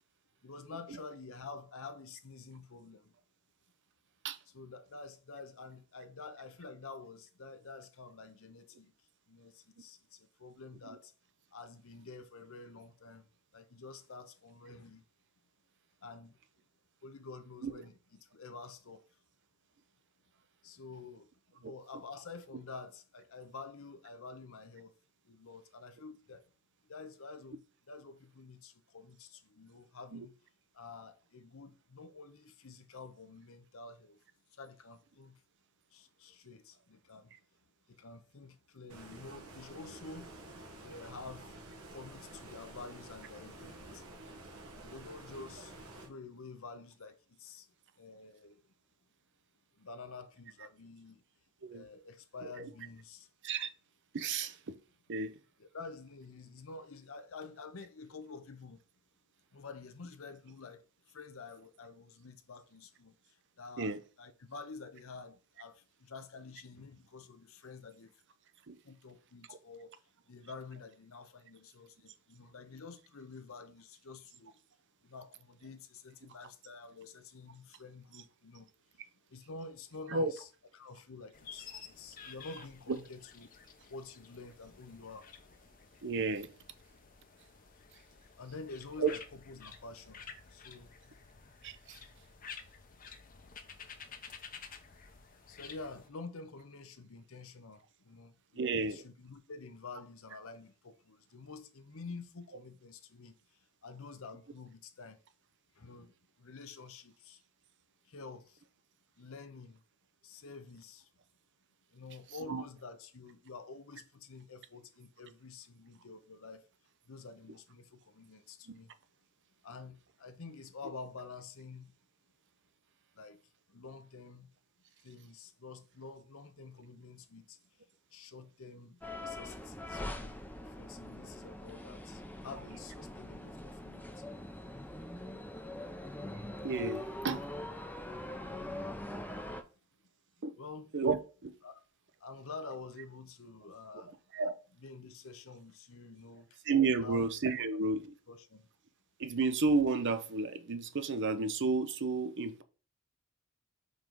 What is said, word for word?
because naturally I have I have a sneezing problem. So that that's that's and I that I feel like that was that that's kind of like genetic. You know, it's it's, it's a problem that has been there for a very long time. Like it just starts unknowingly, and only God knows when it will ever stop. So, but a- aside from that, I, I value I value my health a lot, and I feel that that is that is what, that is what people need to commit to. You know, having uh, a good not only physical but mental health, so that they can think s- straight. They can they can think clearly. You know, they should also uh, have commit to their values and their integrity. You know, don't just throw away values like it's. Uh, banana peels abi um expired beans. Eh, Yeah, that's the thing. It's, it's not. It's, I, I I met a couple of people over the years, most especially people like friends that I, wa- I was with back in school. That yeah, like the values that they had have drastically changed, maybe because of the friends that they've hooked up with or the environment that they now find themselves in. You know, like they just throw away values just to you know accommodate a certain lifestyle or a certain friend group. You know, it's not it's not nice. I kind of feel like it's it's you're not being committed to what you've learned and who you are. yeah. And then there's always like purpose and passion. So so yeah, long term commitment should be intentional, you know. It Yeah, should be rooted in values and aligned with purpose. The most meaningful commitments to me are those that grow with time. You know, relationships, health, learning, service, you know, all those that you you are always putting in effort in every single day of your life. Those are the most meaningful commitments to me. And I think it's all about balancing like long term things, lost long long term commitments with short term necessities. Like flexibilities and all that. Have a sustainable fulfillment. yeah. Well, So, I'm glad I was able to uh, be in this session with you. You know, same here, have bro. Same here, bro. discussion. It's been so wonderful. Like the discussions has been so so imp-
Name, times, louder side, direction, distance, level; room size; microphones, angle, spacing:
voice 1, 0.4-3.1 4.5-8.9 9.3-11.1 11.5-13.3 13.5-15.0 16.0-16.4 17.0-19.0 20.6-21.3 21.6-24.9 25.3-26.4 26.9-27.6 27.9-30.4 30.7-34.2 34.6-35.4 35.9-37.3 38.0-40.3 40.8-41.5 41.9-44.0 44.8-45.7 46.0-47.7 48.0-48.6 49.8-51.2 51.7-53.3 55.6-58.8 59.5-60.8 61.1-63.1 63.6-68.1 68.8-69.9 70.3-74.5 75.0-78.7 79.3-81.7 82.0-83.5 83.9-85.3 88.4-90.2 90.5-90.9 95.5-103.4 103.8-105.2 105.8-106.1 106.4-107.4 108.1-108.6 109.2-109.8 110.2-111.1 111.9-116.6 117.1-118.9 119.6-121.9 123.2-123.4 123.7-124.5 125.0-127.6 128.1-130.4 130.7-134.2 140.6-140.9 141.6-141.8 142.2-144.1 144.7-146.5 147.0-147.3 147.7-147.8 148.3-148.7, left 4 dB, 65° left, 0.8 m, -49 dB
Stream, 38.9-46.1, right 1 dB, 90° right, 1.6 m, -50 dB
voice 2, 54.1-54.6 55.1-55.3 63.8-64.0 68.7-68.8 80.1-80.3 86.0-86.5 89.0-89.1 91.6-92.0 98.6-99.0 112.5-112.6 136.6-137.4 140.4-140.5 140.9-141.5 144.3-144.5 146.7-148.0 149.2-152.6, right 4 dB, 55° right, 0.7 m, -31 dB
sound 1, 81.3-96.1, left 6 dB, 40° left, 0.8 m, -52 dB
sound 2, 129.0-139.6, left 1 dB, 10° left, 0.6 m, -43 dB
5.3 x 3.9 x 4.6 m
head